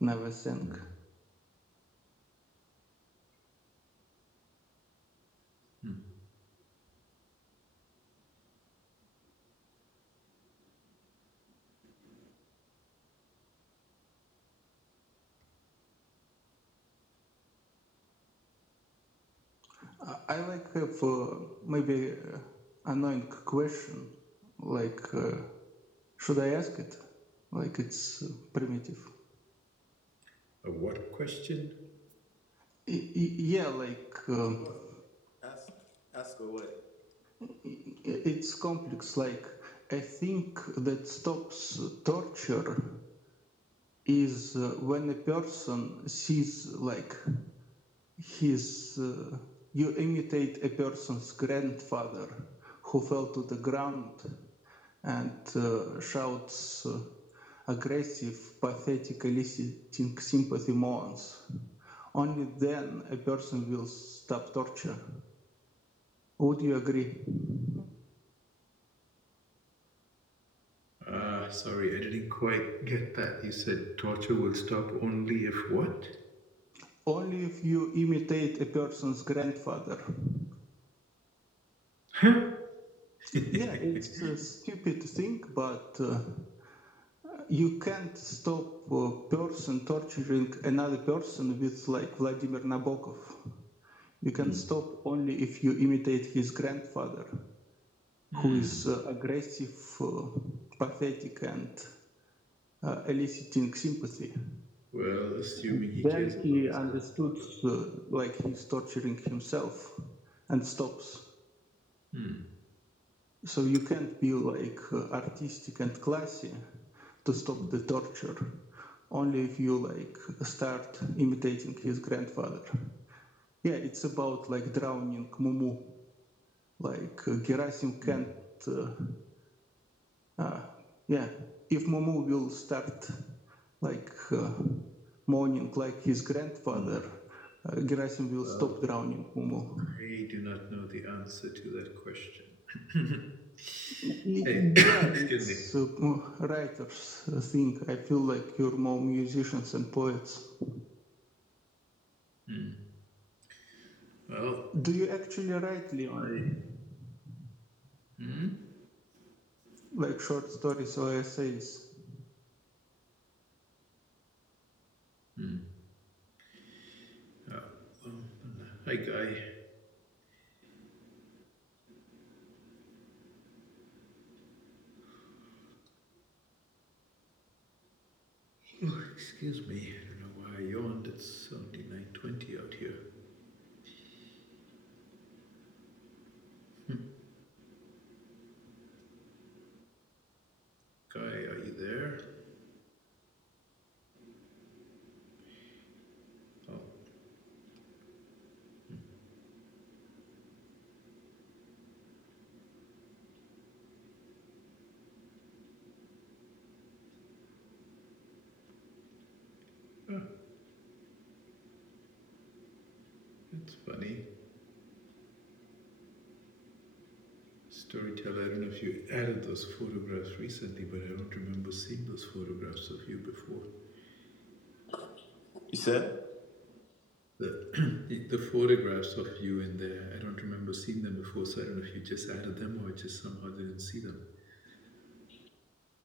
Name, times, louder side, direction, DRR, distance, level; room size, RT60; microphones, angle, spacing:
voice 1, 0.0-0.9 19.8-22.5 22.8-24.1 24.6-25.5 26.2-27.1 27.5-29.1 32.9-35.0 37.4-43.0 44.1-47.4 48.2-49.4 49.7-54.4 54.7-57.1 57.3-65.2 66.4-67.9 76.7-80.5 83.2-97.4 98.3-102.0 102.8-104.6 105.7-110.1 110.5-111.2 113.4-123.3 123.6-125.9 126.8-128.3 128.6-129.2 130.4-130.8 131.1-131.4 131.7-134.9 135.3-140.0 144.0-150.7 154.7-157.5 159.9-161.8 162.1-162.2, equal, 15° right, 5 dB, 0.6 m, -33 dB
voice 2, 30.6-31.7 71.0-76.1 82.1-82.5 83.2-83.6 84.1-84.3 94.4-94.6 98.3-98.8 104.9-107.0 112.1-112.4 117.5-117.7 128.0-128.2 136.7-136.9 138.4-138.7 139.9-142.4 142.7-143.2 143.6-144.2 144.4-145.6 152.5-152.8 153.5-154.7 156.1-156.5 158.2-158.9 159.7-159.8 165.4-165.6 166.5-167.8 168.0-169.5 170.6-171.3 172.1-173.2 173.6-173.8 174.1-175.7 178.7-187.3 187.6-187.9 188.4-189.7 191.1-192.7 194.2-195.8 196.3-197.8 198.1-200.8 201.1-202.9 203.3-203.4 203.9-206.0 206.3-208.8 209.2-209.3 209.6-211.3 211.8-211.9 212.2-212.3 212.5-212.8 213.2-214.5 214.7-215.2 215.5-216.4 217.1-223.7 223.9-224.9 226.7-226.8 227.4-234.2 234.6-235.3, right 1 dB, 40° right, 3 dB, 1.5 m, -37 dB
voice 3, 35.4-35.7 36.1-36.7 224.9-225.1 225.7-226.1 235.3-235.5, left 2 dB, 35° left, 5 dB, 1.1 m, -35 dB
27.0 x 9.0 x 2.9 m, 1.2 s
head